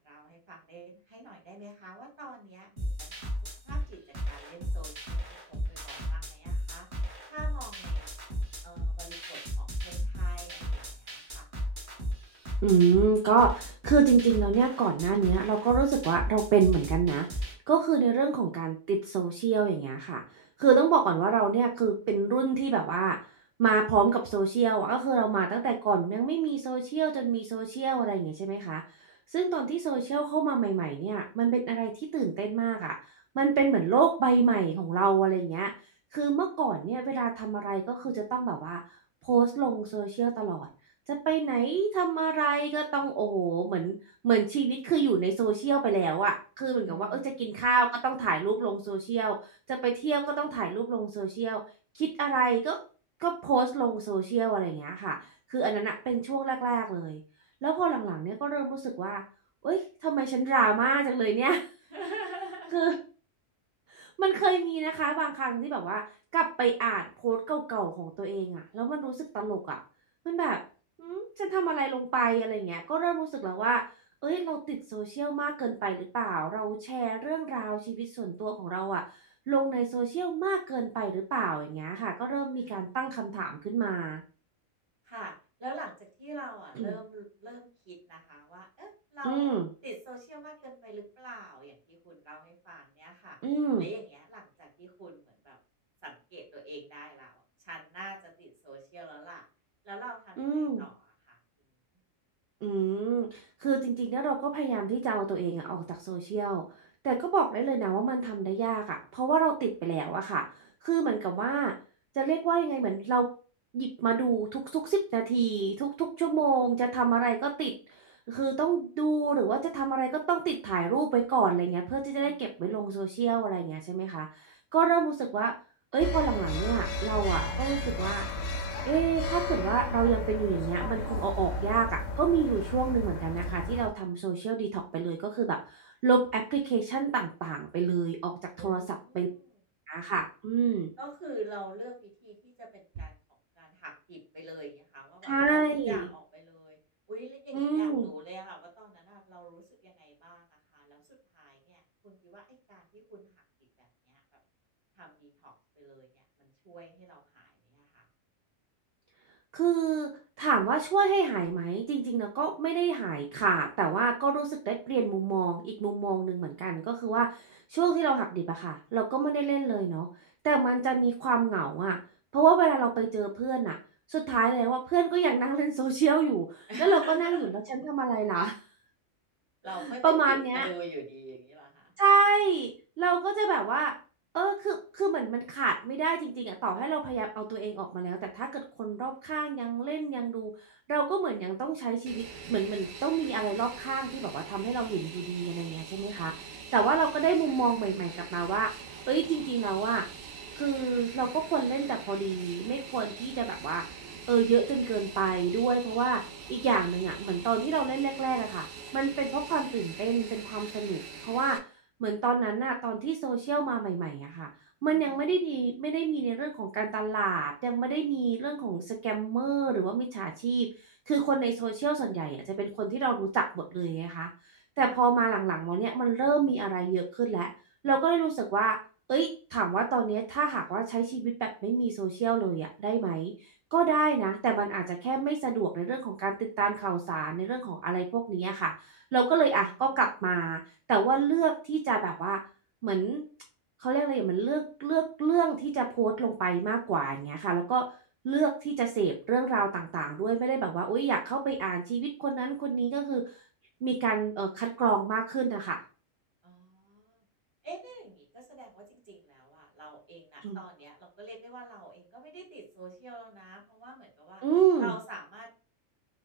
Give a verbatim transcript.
เล่าให้ฟังได้ให้หน่อยได้ไหมคะว่าตอนเนี้ยมีปัญหาสุขภาพจิตจากการเล่นโซเชียลมีเดียบ่อยๆบ้างไหมอะคะถ้ามองในเอ่อบริบทของคนไทยอะไรอย่างเงี้ยค่ะอืมก็คือจริงๆแล้วเนี่ยก่อนหน้าเนี้ยเราก็รู้สึกว่าเราเป็นเหมือนกันนะก็คือในเรื่องของการติด Social อย่างเงี้ยค่ะคือต้องบอกก่อนว่าเราเนี่ยคือเป็นรุ่นที่แบบว่ามาพร้อมกับ Social อะก็คือเรามาตั้งแต่ก่อนยังไม่มี Social จนมี Social อะไรอย่างงี้ใช่ไหมคะซึ่งตอนที่ Social เข้ามาใหม่ๆเนี่ยมันเป็นอะไรที่ตื่นเต้นมากอะมันเป็นเหมือนโลกใบใหม่ของเราอะไรอย่างเงี้ยคือเมื่อก่อนเนี่ยเวลาทำอะไรก็คือจะต้องแบบว่าโพสต์ลง Social ตลอด จะไปไหนทำอะไรก็ต้องโอ้โฮเหมือนเหมือนชีวิตคืออยู่ใน Social ไปแล้วอะคือเหมือนกับว่าเออจะกินข้าวก็ต้องถ่ายรูปลง Social จะไปเที่ยวก็ต้องถ่ายรูปลง Social คิดอะไรก็ก็โพสต์ลง Social อะไรอย่างเงี้ยค่ะคืออันนั้นน่ะเป็นช่วงแรกๆเลยแล้วพอหลังๆเนี่ยก็เริ่มรู้สึกว่าเฮ้ยทำไมฉัน drama จังเลยเนี่ยคือ มันเคยมีนะคะบางครั้งที่แบบว่ากลับไปอ่านโพสต์เก่าๆของตัวเองอะแล้วมันรู้สึกตลกอะมันแบบหือฉันทำอะไรลงไปอะไรอย่างเงี้ยก็เริ่มรู้สึกแล้วว่าเฮ้ยเราติด Social มากเกินไปหรือเปล่าเราแชร์เรื่องราวชีวิตส่วนตัวของเราอะลงใน Social มากเกินไปหรือเปล่าอย่างเงี้ยค่ะก็เริ่มมีการตั้งคำถามขึ้นมาค่ะแล้วหลังจากที่เราอะเริ่มเริ่มคิดนะคะว่าเอ๊ะเราอืมติด Social มากเกินไปหรือเปล่าอย่างที่คุณเล่าให้ฟังเนี่ยค่ะอืมแล้วอย่างเงี้ยหลังจากที่คุณเหมือนแบบสังเกตตัวเองได้แล้วฉันน่าจะติด Social แล้วล่ะแล้วเราทำอืยังไงม ต่ออะคะทีนี้อืมคือจริงๆแล้วเราก็พยายามที่จะเอาตัวเองอะออกจาก Social แต่ก็บอกได้เลยนะว่ามันทำได้ยากอะเพราะว่าเราติดไปแล้วอะค่ะคือเหมือนกับว่าจะเรียกว่ายังไงเหมือนเราหยิบมาดูทุกๆสิบนาทีทุกๆชั่วโมงจะทำอะไรก็ติดคือต้องดูหรือว่าจะทำอะไรก็ต้องติดถ่ายรูปไว้ก่อนอะไรเงี้ยเพื่อที่จะได้เก็บไว้ลง Social อะไรเงี้ยใช่ไหมคะก็เริ่มรู้สึกว่าเฮ้ยพอหลังๆเนี่ยเราอะก็รู้สึกว่า เอ๊ะถ้าเกิดว่าเรายังเป็นอยู่อย่างเงี้ยมันคงเอาออกยากอะก็มีอยู่ช่วงหนึ่งเหมือนกันนะคะที่เราทำ Social Detox ไปเลยก็คือแบบลบแอปพลิเคชันต่างๆไปเลยออกจากโทรศัพท์ไปอะค่ะอืมก็คือเราเลือกวิธีที่จะเป็นการของการหักดิบไปเลยอย่างเงี้ยค่ะว่าแบบใช่เอาทุกอย่างออกไปเลยอุ๊ยแล้วอย่าอืงงี้อยากรู้มเลยอะค่ะว่าตอนนั้นน่ะเรารู้สึกยังไงบ้างอะคะแล้วสุดท้ายเนี่ยคุณคิดว่าไอ้การที่คุณหักดิบแบบเนี้ยแบบทำ detox ไปเลยเนี่ยมันช่วยให้เราหายไหมอะคะคือถามว่าช่วยให้หายไหมจริงๆแล้วก็ไม่ได้หายขาดแต่ว่าก็รู้สึกได้เปลี่ยนมุมมองอีกมุมมองหนึ่งเหมือนกันก็คือว่าช่วงที่เราหักดิบอะค่ะเราก็ไม่ได้เล่นเลยเนาะแต่มันจะมีความเหงาอะเพราะว่าเวลาเราไปเจอเพื่อนน่ะสุดท้ายแล้วอะเพื่อนก็ยังนั่งเล่น Social อยู่แล้วเราก็นั่งอยู่แล้วฉันทำอะไรล่ะ เราก็ปจะหยิบระมาณเนี้ยมาดูอยู่ดีอย่างงี้เหรอคะใช่เราก็จะแบบว่าเออคือคือเหมือนมันขาดไม่ได้จริงๆอะต่อให้เราพยายามเอาตัวเองออกมาแล้วแต่ถ้าเกิดคนรอบข้างยังเล่นยังดูเราก็เหมือนยังต้องใช้ชีวิตเหมือนเหมือนต้องมีอะไรรอบข้างที่แบบว่าทำให้เราเห็นอยู่ดีอะไรเงี้ยใช่ไหมคะแต่ว่าเราก็ได้มุมมองใหม่ๆกลับมาว่าเฮ้ยจริงๆแล้วอะคือเราก็ควรเล่นแต่พอดีไม่ควรที่จะแบบว่าเออเยอะจนเกินไปด้วยเพราะว่าอีกอย่างหนึ่งอะเหมือนตอนที่เราเล่นแรกๆอะค่ะ มันเป็นเพราะความตื่นเต้นเป็นความสนุกเพราะว่าเหมือนตอนนั้นน่ะตอนที่ Social มาใหม่ๆอะค่ะมันยังไม่ได้ดีไม่ได้มีในเรื่องของการตลาดยังไม่ได้มีเรื่องของ Scammer หรือว่ามิจฉาชีพคือคนใน Social ส่วนใหญ่อะจะเป็นคนที่เรารู้จักหมดเลยไงคะแต่พอมาหลังๆมาเนี่ยมันเริ่มมีอะไรเยอะขึ้นแล้วเราก็เลยรู้สึกว่าเฮ้ยถามว่าตอนเนี้ยถ้าหากว่าใช้ชีวิตแบบไม่มี Social เลยอะได้ไหม ก็ได้นะแต่มันอาจจะแค่ไม่สะดวกในเรื่องของการติดตามข่าวสารในเรื่องของอะไรพวกนี้อะค่ะเราก็เลยอะก็กลับมาแต่ว่าเลือกที่จะแบบว่าเหมือนเขาเรียกอะไรอะเหมือนเลือกเลือกเรื่องที่จะโพสต์ลงไปมากกว่าอย่างเงี้ยค่ะแล้วก็เลือกที่จะเสพเรื่องราวต่างๆด้วยไม่ได้แบบว่าอุ๊ยอยากเข้าไปอ่านชีวิตคนนั้นคนนี้ก็คือมีการเอ่อคัดกรองมากขึ้นน่ะค่ะอ๋อเอ๊ะถ้าอย่างงี้ก็แสดงว่าจริงๆแล้วอะเราเองณอืมตอนเนี้ยเราก็เรียกได้ว่าเราเองก็ไม่ได้ติด Social แล้วนะเพราะว่าเหมือนกับว่าอืมเราสามารถ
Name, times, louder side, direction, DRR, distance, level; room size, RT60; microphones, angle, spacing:
voice 1, 0.0-3.3 3.6-4.0 4.2-5.2 5.5-8.1 8.6-11.5 46.9-47.3 61.9-63.0 82.6-83.3 85.0-85.3 85.6-89.6 89.8-93.4 93.8-95.6 96.0-99.4 99.8-101.4 122.2-122.4 138.6-139.6 141.0-143.1 143.6-146.8 147.1-150.4 150.7-151.0 151.3-153.3 153.8-154.2 155.0-156.1 156.4-158.0 176.7-177.5 179.6-181.9 214.9-215.3 224.8-225.0 239.9-240.1 256.4-257.2 257.6-264.4 264.8-265.5, right 2 dB, 25° right, -1 dB, 0.9 m, -44 dB
sound 1, 2.8-17.5, equal, 40° right, 1.4 m, -34 dB
voice 2, 12.6-23.2 23.6-32.9 33.4-35.7 36.1-38.8 39.2-40.7 41.1-44.0 44.2-51.6 51.9-52.8 53.2-57.2 57.6-59.2 59.6-61.7 62.7-62.9 63.9-66.0 66.3-69.8 70.3-70.6 71.0-73.8 74.2-79.0 79.5-84.2 86.8-86.9 89.2-89.7 93.4-93.8 100.4-100.9 102.6-106.6 107.0-110.4 110.8-111.7 112.1-113.3 113.7-125.5 125.9-128.3 128.9-138.3 138.6-138.8 139.1-139.3 139.9-140.9 145.2-146.0 147.5-148.1 159.5-160.1 160.4-170.1 170.4-172.0 172.3-173.8 174.1-178.6 179.8-180.7 182.0-182.7 183.0-183.9 184.3-190.5 190.9-200.1 200.6-203.8 204.3-206.2 206.5-208.7 208.9-211.6 212.0-214.5 214.8-224.3 224.8-227.5 227.8-228.8 229.1-240.6 240.9-242.4 242.8-243.2 243.8-247.8 248.2-253.2 253.8-255.8 260.4-260.6 264.4-264.9, right 6 dB, 60° right, 3 dB, 0.6 m, -28 dB
sound 2, 126.0-133.9, left 2 dB, 75° left, 0.9 m, -33 dB
Fixed-wing aircraft airplane, 192.1-211.6, right 6 dB, 85° right, 1.0 m, -44 dB
4.0 x 2.2 x 3.1 m, 0.36 s
omnidirectional pair, 1.3 m